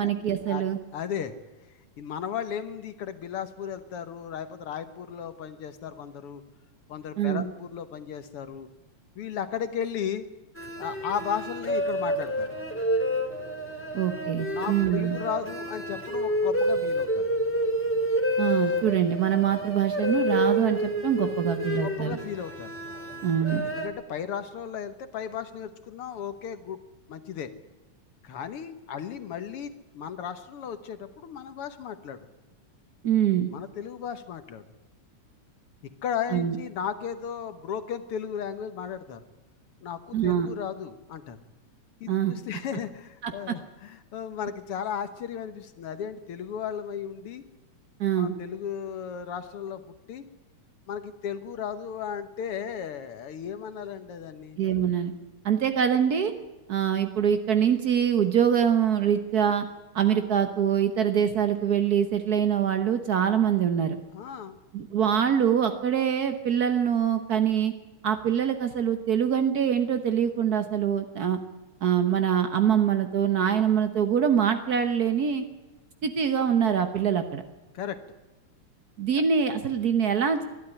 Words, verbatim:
మనకి అసలు అదే మన వాళ్ళు ఏంది ఇక్కడ బిలాస్పూర్ వెళ్తారు, లేకపోతే రాయ్పూర్లో పనిచేస్తారు, కొందరు కొందరు బెరత్పూర్లో పనిచేస్తారు. వీళ్ళు అక్కడికి వెళ్ళి ఆ భాషల్ని ఇక్కడ మాట్లాడతారు. నాకు తెలుగు రాదు అని చెప్పడం ఒక గొప్పగా ఫీల్ అవుతారు. చూడండి, మన మాతృభాషను రాదు అని చెప్పడం గొప్పగా ఫీల్ అవుతారు ఫీల్ అవుతారు ఎందుకంటే పై రాష్ట్రాల్లో వెళ్తే పై భాష నేర్చుకున్నా ఓకే, గుడ్, మంచిదే. కానీ అల్లి మళ్ళీ మన రాష్ట్రంలో వచ్చేటప్పుడు మన భాష మాట్లాడు, మన తెలుగు భాష మాట్లాడు. ఇక్కడ నుంచి నాకేదో బ్రోకెన్ తెలుగు లాంగ్వేజ్ మాట్లాడతారు, నాకు తెలుగు రాదు అంటారు. ఇది చూస్తే మనకి చాలా ఆశ్చర్యం అనిపిస్తుంది. అదేంటి తెలుగు వాళ్ళమై ఉండి తెలుగు రాష్ట్రంలో పుట్టి మనకి తెలుగు రాదు అంటే ఏమన్నారండి దాన్ని? ఏమన్నాను అంతేకాదండి. ఇప్పుడు ఇక్కడ నుంచి ఉద్యోగం రీత్యా అమెరికాకు, ఇతర దేశాలకు వెళ్ళి సెటిల్ అయిన వాళ్ళు చాలామంది ఉన్నారు. వాళ్ళు అక్కడే పిల్లలను కని ఆ పిల్లలకి అసలు తెలుగు అంటే ఏంటో తెలియకుండా అసలు మన అమ్మమ్మలతో నాయనమ్మలతో కూడా మాట్లాడలేని స్థితిగా ఉన్నారు ఆ పిల్లలు అక్కడ. కరెక్ట్. దీన్ని అసలు దీన్ని ఎలా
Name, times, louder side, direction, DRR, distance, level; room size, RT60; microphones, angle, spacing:
voice 1, 0.0-0.8 7.2-7.4 13.9-15.2 18.4-22.2 23.2-23.6 33.0-33.5 36.3-36.6 40.1-40.5 42.1-42.3 43.2-43.5 48.0-48.3 54.6-55.1 55.4-56.3 56.7-59.6 59.9-64.0 64.7-67.7 68.0-71.4 71.8-75.4 76.0-77.4 79.0-80.4, right 8 dB, 80° right, 8 dB, 0.8 m, -24 dB
voice 2, 0.9-1.3 2.0-6.4 6.9-8.7 9.2-10.3 10.8-12.5 14.5-17.2 20.3-20.4 21.8-22.7 23.6-27.5 28.2-32.2 33.5-34.6 36.0-39.2 39.8-41.4 42.0-47.4 48.2-50.2 50.9-54.6 64.1-64.6 77.7-78.0, left 8 dB, 60° left, 11 dB, 1.8 m, -35 dB
sound 1, 10.6-23.9, equal, 5° left, 2.3 m, -29 dB
21.5 x 12.0 x 9.9 m, 1.2 s
omnidirectional pair, 3.3 m